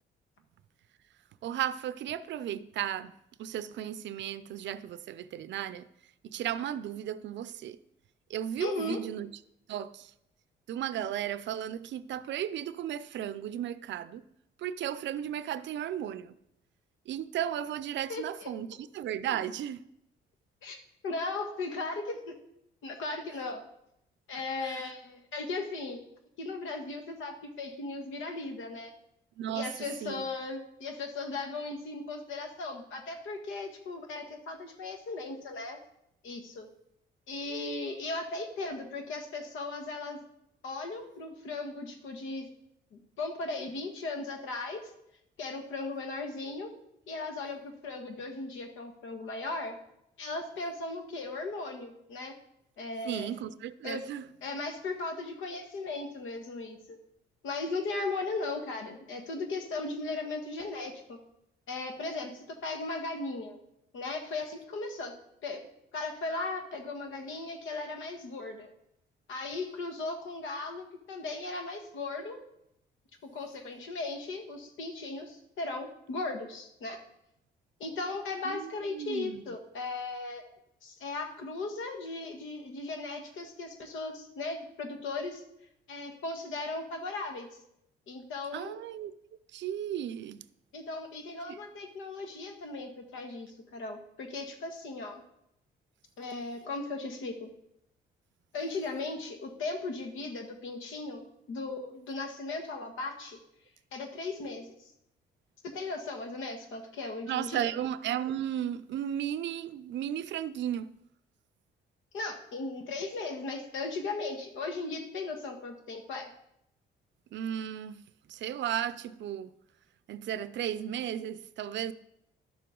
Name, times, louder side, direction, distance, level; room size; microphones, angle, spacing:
voice 1, 1.4-3.1 3.4-5.9 6.2-7.8 8.3-9.3 9.7-10.1 10.7-14.2 14.6-16.3 17.1-19.8 24.6-24.8 29.4-29.7 30.0-30.2 53.0-54.2 78.4-79.4 88.5-89.1 89.5-90.4 91.5-91.6 107.3-110.9 117.3-118.0 118.3-119.5 120.1-121.9, right 10 dB, 65° right, 0.5 m, -35 dB
voice 2, 8.6-9.0 18.1-18.5 19.3-19.4 20.6-20.8 21.0-22.4 22.8-23.6 24.3-26.0 26.4-28.9 29.5-35.8 36.2-36.7 37.3-40.2 40.6-42.5 42.9-44.9 45.4-46.7 47.1-49.7 50.2-52.3 52.8-53.3 53.8-54.0 54.4-57.0 57.4-61.2 61.7-63.6 63.9-65.1 65.4-65.6 65.9-68.7 69.3-72.4 73.2-77.0 77.8-80.4 80.8-85.4 85.9-87.5 88.1-88.8 90.7-95.2 96.2-97.5 98.5-103.4 103.9-104.9 105.7-107.7 112.1-116.3, left 3 dB, 80° left, 1.5 m, -37 dB
11.5 x 6.7 x 3.8 m
cardioid pair, 90°, 20 cm